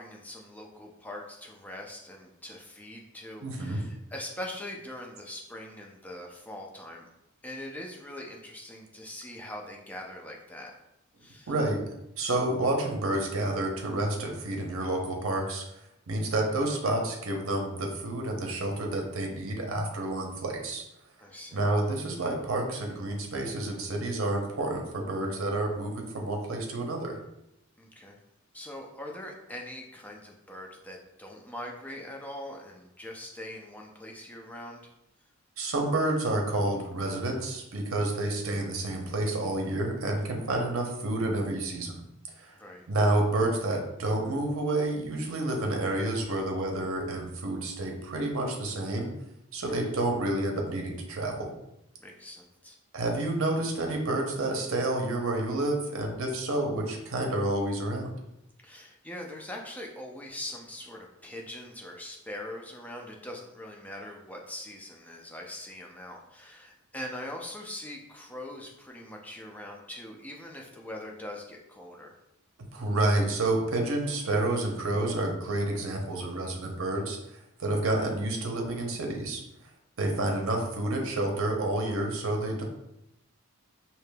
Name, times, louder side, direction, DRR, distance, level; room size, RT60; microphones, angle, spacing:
voice 1, 0.0-7.1 7.4-10.7 11.2-11.5 21.2-21.6 27.8-28.2 28.5-34.8 42.6-42.8 49.7-49.8 52.0-52.8 58.6-72.1, left 1 dB, 5° left, 0 dB, 0.4 m, -42 dB
voice 2, 3.4-3.8 11.5-11.8 12.2-15.6 16.1-20.8 21.5-27.2 35.6-42.0 42.4-42.6 42.9-49.1 49.5-51.5 52.9-58.1 72.7-77.2 77.6-79.4 80.0-82.6, right 2 dB, 65° right, 1 dB, 0.7 m, -29 dB
4.9 x 2.8 x 2.2 m, 0.85 s
head